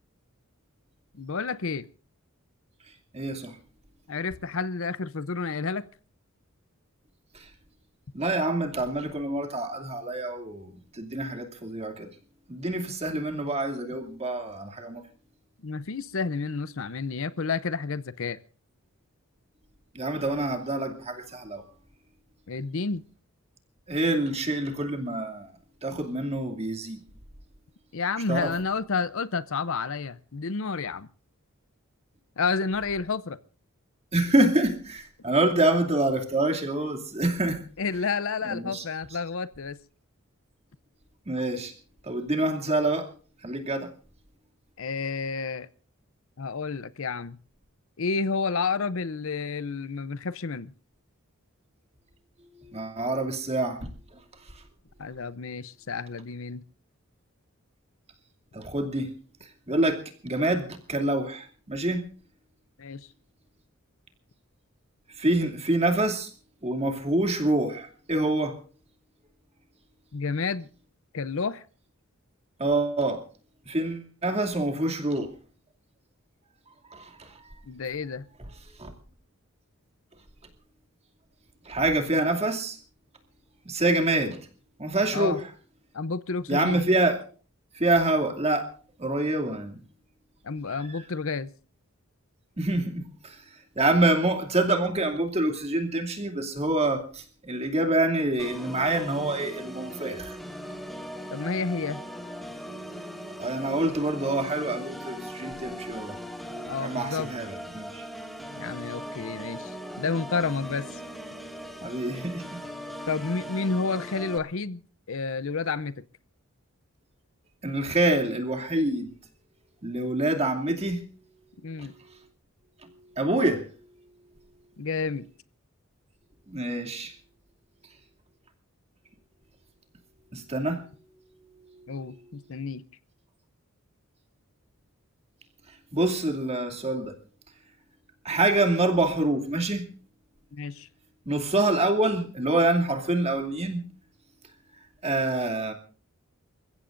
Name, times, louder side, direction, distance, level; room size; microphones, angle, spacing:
voice 1, 1.1-1.9 4.1-5.9 15.6-18.4 22.5-23.0 27.9-31.1 32.4-33.4 37.8-39.8 44.8-45.7 46.4-47.4 48.0-50.7 55.0-56.6 62.8-63.1 70.1-70.7 71.1-71.6 77.6-78.3 85.1-85.4 85.9-86.8 90.4-91.5 101.3-102.0 106.7-107.3 108.5-111.0 113.1-114.8 115.1-115.9 121.6-121.9 124.8-125.3 131.9-132.8 140.5-140.9, left 4 dB, 65° left, 0.7 m, -30 dB
voice 2, 3.1-3.6 7.3-7.5 8.1-12.1 12.5-15.0 19.9-21.7 23.9-25.5 25.8-27.0 28.3-28.5 34.1-37.6 38.4-38.8 41.3-41.7 42.0-43.1 43.4-43.9 52.5-53.8 54.1-54.2 54.5-54.6 58.5-59.1 59.4-62.1 65.2-66.3 66.6-68.6 72.6-73.2 73.6-75.3 76.9-77.3 78.8-78.9 81.6-82.8 83.6-84.4 84.8-85.4 86.5-87.2 87.7-88.7 89.0-89.8 90.8-90.9 92.6-93.4 93.7-100.4 103.4-106.2 106.5-108.1 111.8-112.6 117.6-119.1 119.8-121.0 121.8-121.9 123.2-123.7 126.5-127.1 130.3-130.8 135.9-137.1 138.2-139.9 141.3-143.8 145.0-145.7, right 2 dB, 30° right, 2.6 m, -26 dB
Organ, 98.4-114.4, equal, ahead, 2.0 m, -39 dB
28.5 x 15.5 x 2.6 m
head